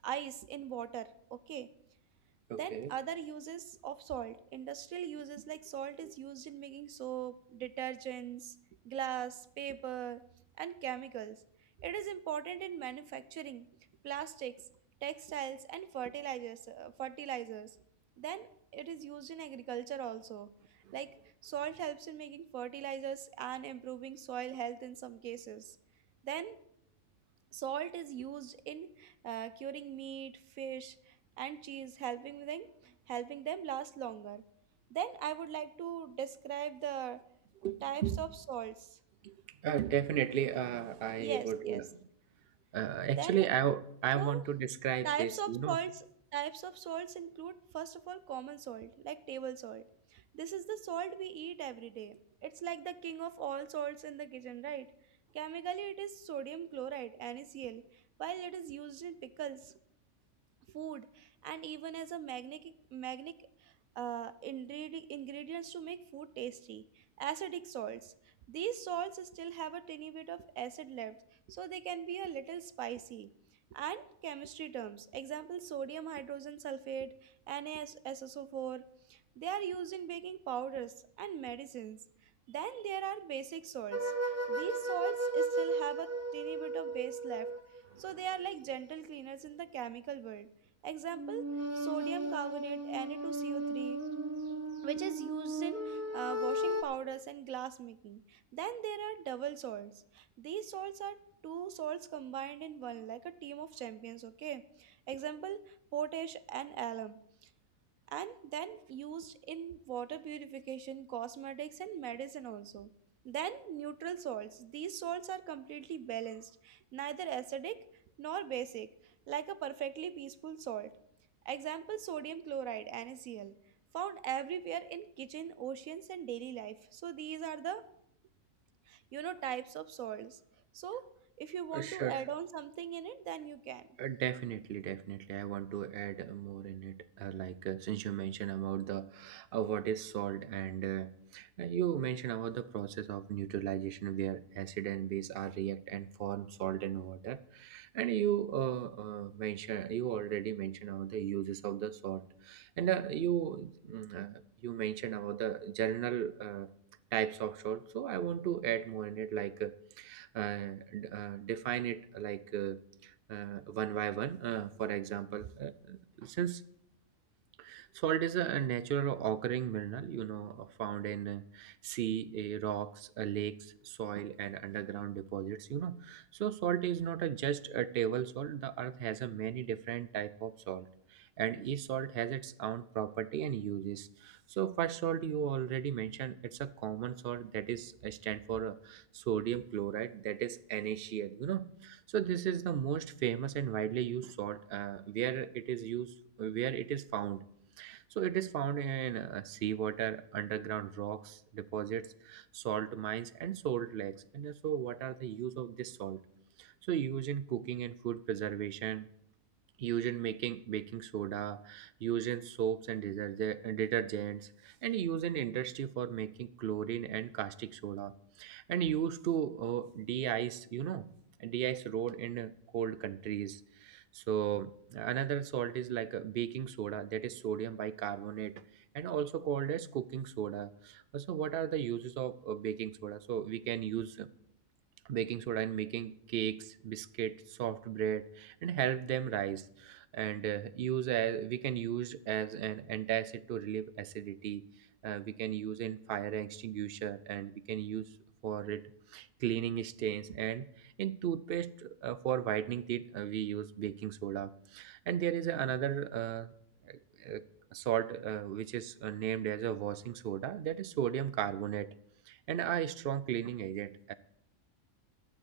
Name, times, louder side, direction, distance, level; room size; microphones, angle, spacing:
voice 1, 0.0-1.7 2.6-8.5 8.8-10.2 10.6-11.4 11.8-13.7 14.0-14.6 15.0-17.8 18.2-20.5 20.9-21.1 21.4-25.8 26.2-26.6 27.5-34.4 34.9-37.2 37.8-39.0 41.2-41.8 43.2-43.5 44.1-44.4 45.0-46.0 46.3-54.9 55.3-57.8 58.2-59.7 60.7-63.3 63.6-68.1 68.5-71.2 71.5-73.3 73.7-78.8 79.1-82.0 82.5-87.5 88.0-90.5 90.8-91.5 91.8-94.0 94.8-101.2 101.4-107.5 108.1-112.9 113.2-117.8 118.2-118.9 119.3-120.9 121.5-123.6 123.9-127.9 128.9-130.4 130.7-131.1 131.4-133.9, right 10 dB, 75° right, 1.1 m, -40 dB
voice 2, 2.5-2.9 6.0-6.1 20.9-21.0 37.6-38.2 39.2-39.3 39.6-41.9 42.7-45.8 87.9-88.0 131.7-132.2 134.0-156.7 157.1-166.6 167.6-197.4 197.8-206.2 206.6-209.1 209.8-221.1 221.4-234.3 235.1-244.6 245.0-248.1 248.4-248.8 249.1-256.5 256.8-257.4 257.7-261.9 262.3-264.1, right 10 dB, 60° right, 0.6 m, -35 dB
Flute - mystical vibe, 83.9-87.8 91.1-96.8, right 2 dB, 15° right, 0.9 m, -35 dB
12.0 x 7.0 x 8.1 m
omnidirectional pair, 1.4 m